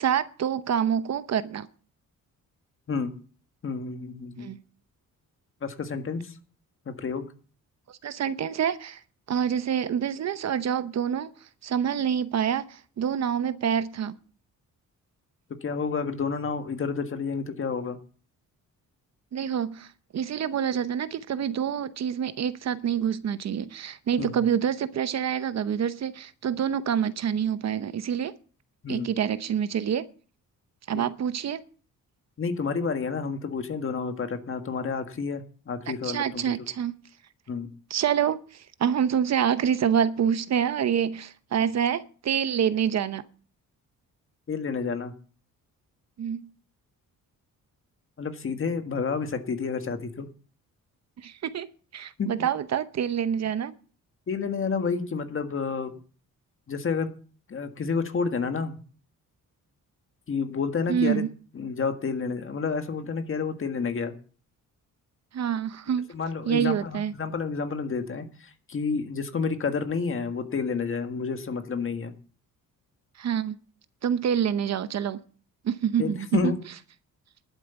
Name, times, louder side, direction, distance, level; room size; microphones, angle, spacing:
voice 1, 0.0-1.7 4.4-4.6 7.9-9.0 9.3-11.3 11.6-14.2 19.3-28.3 28.9-30.1 30.9-31.6 35.9-36.9 37.9-43.2 46.2-46.5 51.2-53.7 60.9-61.3 65.3-66.1 66.4-67.1 73.2-73.6 74.0-75.2 75.6-76.5, right 8 dB, 55° right, 0.8 m, -27 dB
voice 2, 3.6-4.5 5.6-6.3 6.8-7.2 15.6-18.0 24.2-24.4 28.8-29.1 30.9-31.0 32.4-36.4 37.5-37.7 44.5-45.1 48.2-50.3 52.2-52.3 54.3-55.9 56.7-57.1 57.5-58.8 60.3-61.2 61.5-64.1 66.1-68.3 68.7-72.1 76.0-76.6, left 5 dB, 40° left, 1.7 m, -30 dB
11.5 x 8.9 x 7.0 m
cardioid pair, 125°, 33 cm